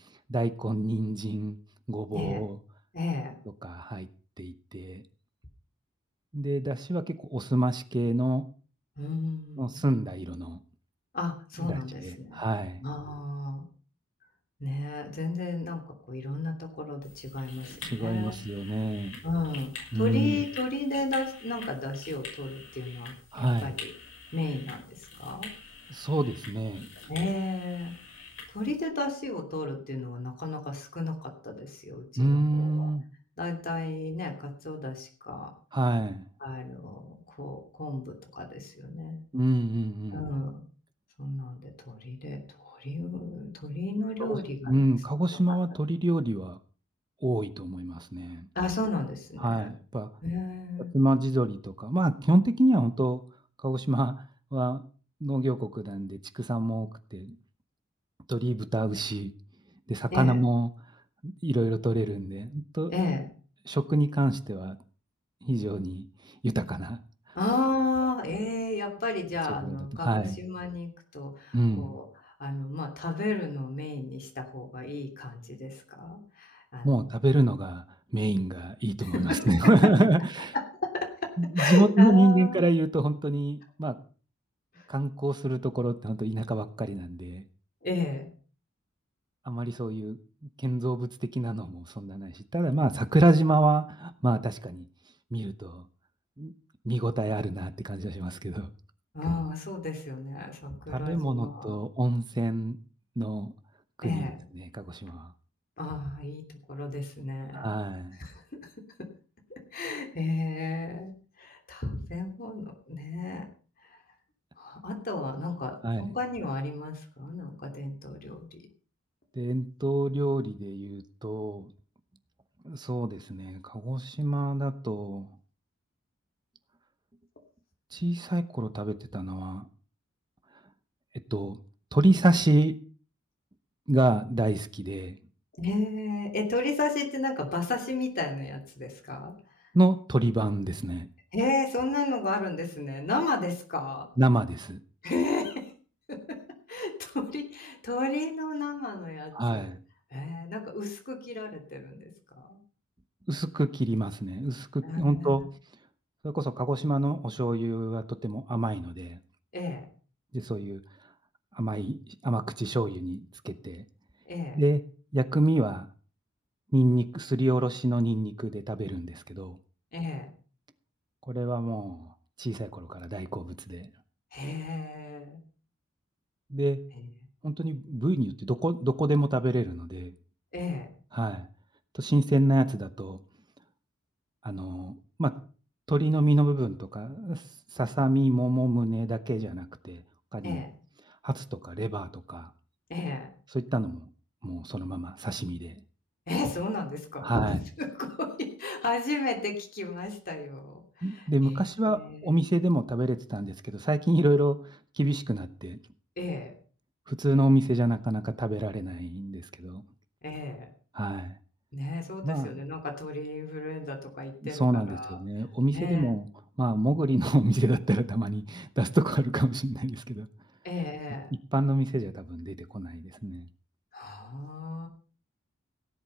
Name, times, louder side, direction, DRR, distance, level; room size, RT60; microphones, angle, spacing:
voice 1, 0.3-1.6 1.9-2.6 3.6-4.1 4.4-5.0 6.3-8.4 9.6-10.6 11.7-12.8 17.8-19.2 19.9-20.4 23.3-23.7 25.9-26.9 32.2-33.0 35.7-36.2 39.3-40.2 44.2-44.4 44.7-46.6 47.2-48.5 49.4-50.1 50.9-53.2 53.6-54.1 54.5-54.8 55.2-57.4 58.3-59.3 59.9-60.7 61.2-62.9 63.7-64.8 65.4-67.0 69.6-70.4 71.5-72.0 76.8-77.8 78.1-80.5 81.4-84.0 84.9-87.4 89.5-90.2 90.6-94.9 95.3-95.8 96.4-96.5 96.8-98.7 100.9-102.8 103.2-103.5 104.0-104.2 104.5-105.3 107.5-108.2 115.8-116.2 119.3-121.7 122.6-125.3 127.9-129.7 131.3-131.6 131.9-132.7 133.9-135.2 139.7-141.1 144.2-144.8 149.3-149.8 153.3-155.4 156.2-159.2 160.3-160.8 161.5-162.0 162.2-163.8 164.5-164.8 165.1-165.9 166.7-169.6 171.3-172.1 172.4-173.9 176.5-176.8 177.4-180.1 181.1-181.5 181.9-183.2 184.4-184.9 185.2-185.3 185.9-187.4 187.7-190.0 190.3-190.6 191.2-192.5 193.5-194.1 194.4-195.8 197.2-197.6 201.0-205.8 207.1-209.8 210.9-211.3 212.2-212.6 214.4-216.3 216.6-220.3 221.5-223.5, right 1 dB, 20° right, 11 dB, 0.9 m, -27 dB
voice 2, 2.9-3.4 9.0-9.8 11.1-12.4 12.8-13.7 14.6-15.8 16.1-18.4 18.7-18.8 19.2-23.9 24.3-25.5 27.1-27.9 28.5-32.9 33.4-35.5 36.4-39.2 40.1-40.6 41.2-44.8 48.5-49.7 50.2-50.9 60.1-60.4 62.9-63.3 67.3-77.0 79.0-79.7 80.5-82.6 84.8-84.9 87.8-88.3 99.1-101.8 104.0-104.4 105.8-106.4 106.7-107.7 108.2-108.7 109.5-111.1 111.4-113.4 113.8-113.9 114.6-118.5 135.6-139.3 141.3-144.1 145.0-145.7 146.1-146.4 146.7-149.7 150.1-152.6 154.8-155.4 159.5-159.8 164.3-164.6 169.9-170.3 174.3-175.4 176.9-177.1 180.5-180.9 190.4-190.7 192.9-193.3 196.3-202.4 206.2-206.5 210.2-210.6 211.7-215.2 215.7-216.1 220.6-221.3 223.9-224.9, left 2 dB, 45° left, 4 dB, 3.0 m, -33 dB
sound 1, 17.0-28.8, left 4 dB, 85° left, 6.5 m, -46 dB
17.5 x 7.8 x 5.6 m, 0.39 s
head